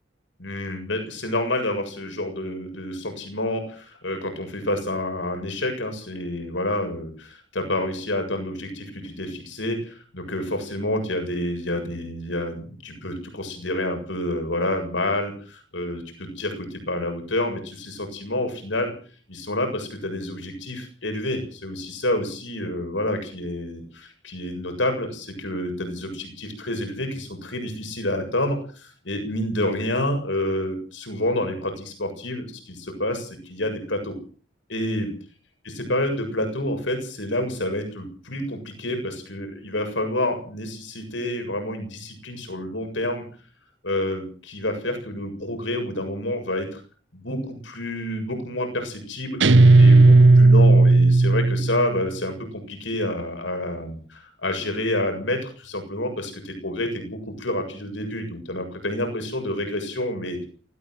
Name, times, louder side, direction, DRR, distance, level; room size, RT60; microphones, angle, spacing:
voice 1, 0.4-18.9 19.3-34.2 34.7-35.1 35.8-43.2 43.8-46.8 47.1-49.4 49.8-52.3 52.7-60.5, left 1 dB, 85° left, 6 dB, 7.3 m, -28 dB
Guitar, 49.4-52.0, right 2 dB, 80° right, 0.9 m, -13 dB
19.5 x 17.5 x 7.7 m, 0.43 s
head